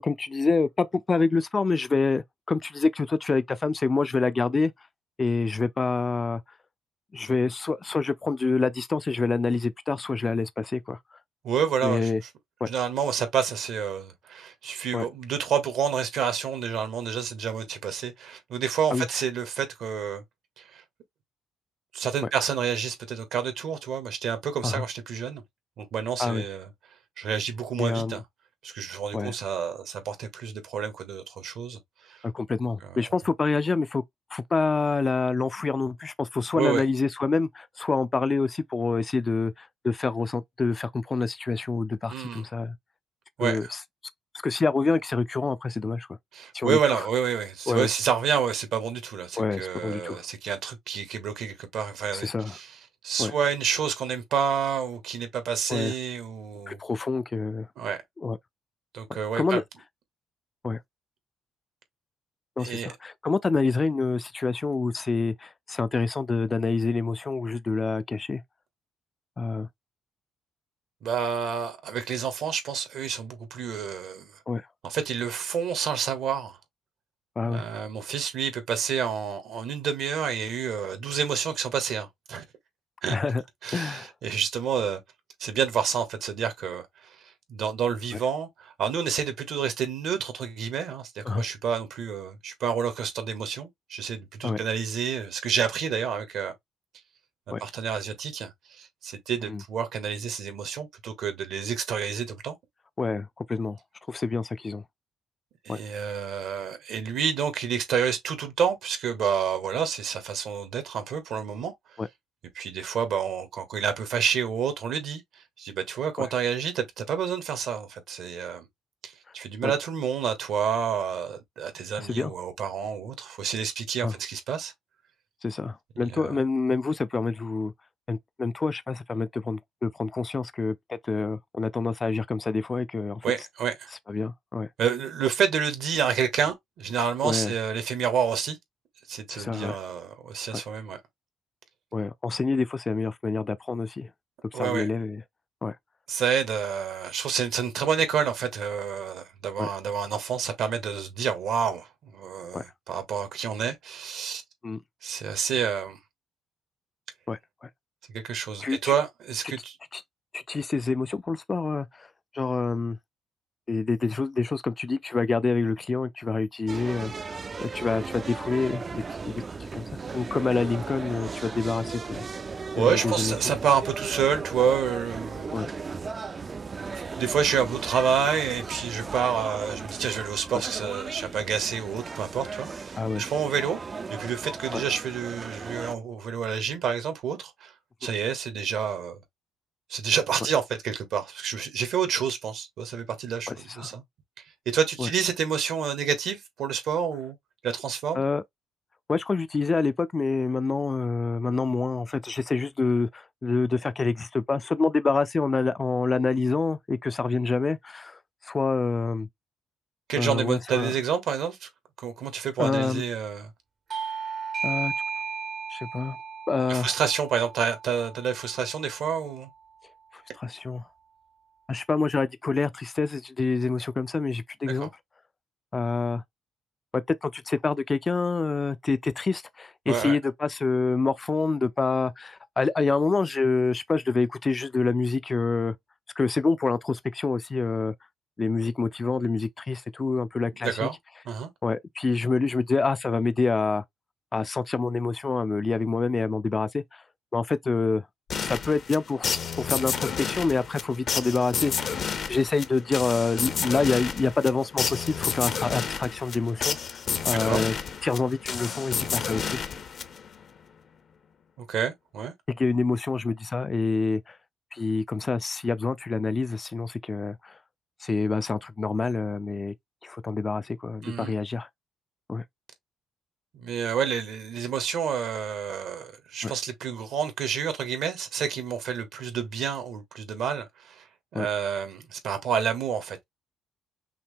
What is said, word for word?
Comme tu disais, heu, pas pour pas avec le sport, mais je vais comme tu disais que toi tu fais avec ta femme, c'est moi je vais la garder et je vais pas je vais soit soit je vais prendre de la distance et je vais l'analyser plus tard, soit je la laisse passer, quoi. Ouais, voilà, je Mais je ouais, généralement, ça passe assez, heu, il suffit, ouais. deux trois grandes respirations, dé généralement, déjà, c'est déjà moitié passé. Donc des fois, en Ah oui, fait, c'est le fait que certaines ouais. personnes réagissent peut-être au quart de tour, tu vois? Bah, j'étais un peu comme Hein, ça quand hein. j'étais plus jeune. Donc maintenant, c'est, Ah oui heu, je réagis beaucoup et moins vite, hem, hein, parce que je me suis rendu compte ouais, que ça ça apportait plus de problèmes que d'autres choses. ah complètement. Mais je Heu, pense qu'il faut pas réagir, mais faut faut pas la l'enfouir non plus. Je pense qu'il faut soit ouais, ouais. l'analyser soi-même, soit en parler aussi pour, heu, essayer de de faire ressent de faire comprendre la situation aux deux parties comme Mmh. ça, tu Ouais. peux s s parce que si elle revient et que c'est récurrent après c'est dommage, quoi. Si on Ouais, étouffe. voilà, ouais, ouais, ouais. C'est Ouais, ouais, si ça revient, ouais, c'est pas bon du tout là. C'est ouais, c'est pas bon du tout. que c'est qu'il y a un truc qui est qui est bloqué quelque part. Enfin, C'est ça, ouais, soit une chose qu'on n'aime pas ou qui n'est pas ouais, passée plus ou profond que ouais. ouais, Donc ouais. heu, ouais, Comment ne bah ouais, non, c'est ça. et Comment tu analyserais une, heu, situation où c'est c'est intéressant de d'analyser l'émotion ou juste de la cacher? Heu, bah, avec les enfants, je pense, eux, ils sont beaucoup plus, heu, ouais. en fait, ils le font sans le savoir. Ah ouais. Heu, mon fils, lui, il peut passer en en une demi heure, il y a eu, heu, douze émotions qui sont passées, hein. Et justement, heu, c'est bien de voir ça, en fait, se dire que Dans dans le Ouais. vivant, alors nous, on essaie de plutôt de rester «neutre» entre guillemets, hein, c'est-à-dire que moi Hein, je suis pas non plus, heu, je suis pas un roller coaster d'émotions. J'essaie de plutôt hein. de Ouais, canaliser, heu, ce que j'ai appris d'ailleurs avec, heu, un ouais. partenaire asiatique, c'était de Mmh. pouvoir canaliser ses émotions plutôt que de les extérioriser tout le temps. Ouais, complètement. Je trouve que c'est bien ça qu'ils ont. Ouais, Et heu et lui donc il extériorise tout, tout le temps puisque, bah, voilà, c'est sa façon d'être un peu pour le moment. ouais, Et puis des fois, bah, on quand quand il est un peu fâché ou autre, on lui dit. Je dis: «Bah, tu vois comment ouais, tu as réagi? Tu as tu as pas besoin de faire ça en fait, c'est, heu» Tu fais du mal ouais. à tout le monde, à toi, à à tes C'est amis bien, ou aux parents ou autres. Faut essayer d'expliquer, en fait, hein, ce qui se passe c'est ça. Même et toi heu même même vous, ça permet de vous même même toi, je sais pas, ça permet de te prendre de prendre conscience que peut-être, heu, on a tendance à agir comme ça des fois et qu'en fait, ouais, c ouais, c'est pas bien. Ouais, heu, le le fait de le dire à quelqu'un, généralement, c'est, ouais, heu, l'effet miroir aussi. C'est de se c'est le ça, dire, ouais, heu, aussi à ouais, soi-même, ouais. ouais. Enseigner des fois, c'est la meilleure manière d'apprendre aussi. Tu Ouais, observes ouais, l'élève et ouais, ça aide, heu, je trouve que c'est une c'est une très bonne école, en fait, heu, ouais, d'avoir un d'avoir un enfant. Ça permet de se dire: «Waouh!» heu, ouais. par rapport à qui on est. Mmh. C'est assez, heu, Ouais, ouais. c'est quelque chose. Et Tu tu toi, est-ce tu que tu tu tu tu utilises tes émotions pour le sport, heu? Genre, hem, des des des choses des choses comme tu dis que tu vas garder avec le client et que tu vas réutiliser, heu heu, tu vas tu vas te défouler, des petits des petits trucs comme ça? Ou comme à la Lincoln, heu, tu vas te débarrasser de ouais, de je pense des que ça émotions? ça part un peu tout seul, tu vois? Heu Ouais, Des fois, je suis un peu au travail et puis je pars, heu, je me dis: «Tiens, je vais aller au sport ouais. parce que ça je suis un peu agacé ou autre», peu importe, tu vois? Ah ouais, Je prends mon vélo et puis le fait que ouais. déjà je fais le je vais en au vélo à la gym, par exemple, ou autre, Mmh ça mh. y est, c'est déjà, heu, c'est déjà Ouais, parti, en fait, quelque part. Parce que je me suis j'ai fait autre chose, je pense, tu vois? Ça fait partie de la ouais, chose c'est de ça. ça. Et toi, tu Ouais. utilises cette émotion, heu, négative pour le sport ou tu la transformes? Heu, ouais, je crois que j'utilisais à l'époque, mais maintenant, heu, maintenant moins, en fait. J'essaie juste de de de faire qu'elle existe pas. Soit de m'en débarrasser en ana en l'analysant et que ça revienne jamais, soit, hem, Quel genre heu, d'émo ouais, tu as des ça, exemples, par exemple? Com comment tu fais pour hem, analyser, heu, heu, je sais pas. la Heu, frustration, par exemple? Tu as tu as tu as de la frustration des fois ou? frustration. Ah, je sais pas, moi j'aurais dit colère, tristesse, et des émotions comme ça, mais j'ai plus D'accord. d'exemple. Heu, ouais, peut-être quand tu te sépares de quelqu'un, heu, tu es tu es triste, Ouais, ouais. essayer de pas se morfondre, de pas à l il y a un moment, je je sais pas, je devais écouter juste de la musique, heu, parce que c'est bon pour l'introspection aussi, heu, les musiques motivantes, les musiques tristes et tout, un peu la D'accord. classique. Mmh mh. Ouais, puis je me je me disais: «Ah, ça va m'aider à à sentir mon émotion, à me lier avec moi-même et à m'en débarrasser». Mais en fait, heu, ça peut être bien pour pour faire de l'introspection, mais après, faut vite s'en débarrasser. J'essaye de dire, heu: «L là, il y a il y a pas d'avancement possible, faut faire abstra abstraction de l'émotion, D'accord. heu, tire-en vite une leçon et puis passe à autre chose». OK, ouais. Dès qu'il y a une émotion, je me dis ça et puis comme ça, s'il y a besoin, tu l'analyses, sinon c'est que c'est, bah, c'est un truc normal, heu, mais qu'il faut t'en débarrasser quoi, de pas Mmh. réagir. Ouais, Mais heu, ouais, les les les émotions, heu, je ouais, pense les plus grandes que j'ai eues entre guillemets, c celles qui m'ont fait le plus de bien ou le plus de mal, ouais. hem, c'est par rapport à l'amour, en fait.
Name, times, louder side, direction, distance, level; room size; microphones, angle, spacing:
voice 1, 0.0-4.7 5.2-6.4 7.1-11.0 11.8-12.2 12.6-12.7 14.9-15.1 18.9-19.2 24.6-24.8 26.2-26.4 27.8-28.2 29.1-29.3 32.2-34.0 34.3-42.8 43.4-43.8 44.4-46.2 46.5-47.1 47.7-47.9 49.4-50.2 52.1-52.6 53.2-53.3 55.7-55.9 56.7-57.7 58.2-58.4 59.4-59.6 60.6-60.8 62.6-68.4 69.4-69.7 74.5-74.7 77.4-77.6 83.1-83.4 83.7-84.1 91.2-91.4 94.4-94.6 97.5-97.6 99.5-99.6 103.0-103.8 104.1-104.8 105.7-105.8 112.0-112.1 116.2-116.3 119.6-119.7 122.0-122.3 124.0-124.1 125.4-127.7 128.1-133.3 134.1-134.7 137.2-137.5 139.3-139.8 140.5-140.6 141.9-144.1 144.5-145.2 145.6-145.8 149.6-149.7 152.5-152.6 154.6-154.8 157.3-157.7 158.6-158.9 159.9-160.0 160.3-162.1 162.3-163.0 163.7-169.3 169.7-169.8 170.1-172.2 172.7-173.5 175.5-175.7 182.9-183.2 184.7-184.8 193.5-193.9 195.0-195.1 198.1-198.4 199.1-209.3 210.2-210.9 212.6-213.0 214.6-214.9 215.7-216.2 216.5-216.9 220.1-220.8 221.7-224.9 225.7-226.2 226.9-235.7 236.2-237.9 238.4-240.9 241.6-243.8 244.3-247.0 247.3-248.1 248.4-257.7 258.0-259.6 262.5-264.4 264.7-267.6 268.0-269.7 270.0-271.7 272.3-272.4 276.4-276.5 281.3-281.5, left 4 dB, 30° left, 0.4 m, -27 dB
voice 2, 11.4-12.1 12.6-20.2 20.6-20.8 21.9-25.4 25.8-26.7 27.2-28.2 28.6-31.8 32.1-32.2 36.5-36.8 42.1-42.4 43.4-43.7 46.3-52.7 53.0-56.8 57.8-58.0 58.9-59.6 62.6-62.9 71.0-74.3 74.8-76.6 77.4-82.4 83.0-83.2 83.6-85.0 85.4-87.1 87.5-96.5 97.5-102.5 105.6-111.7 112.5-115.2 115.6-118.7 119.0-124.7 133.2-133.9 134.8-138.6 139.1-141.0 144.5-144.9 146.1-154.4 155.0-156.0 158.1-159.7 172.7-175.6 176.9-183.8 184.1-187.7 188.0-189.2 189.9-194.0 194.6-197.3 197.6-198.2 210.1-211.7 212.0-213.5 216.7-219.5 229.9-230.2 240.6-241.0 241.2-241.5 257.3-257.6 261.6-262.3 271.0-271.3 273.5-281.1 281.3-283.2, right 7 dB, 75° right, 1.6 m, -29 dB
sound 1, 166.7-185.9, right 4 dB, 35° right, 0.5 m, -36 dB
Bell / Doorbell, 213.9-219.0, right 6 dB, 60° right, 1.0 m, -35 dB
sound 2, 248.3-260.4, left 7 dB, 60° left, 0.8 m, -30 dB
5.8 x 2.2 x 3.5 m
cardioid pair, 90°, 0 cm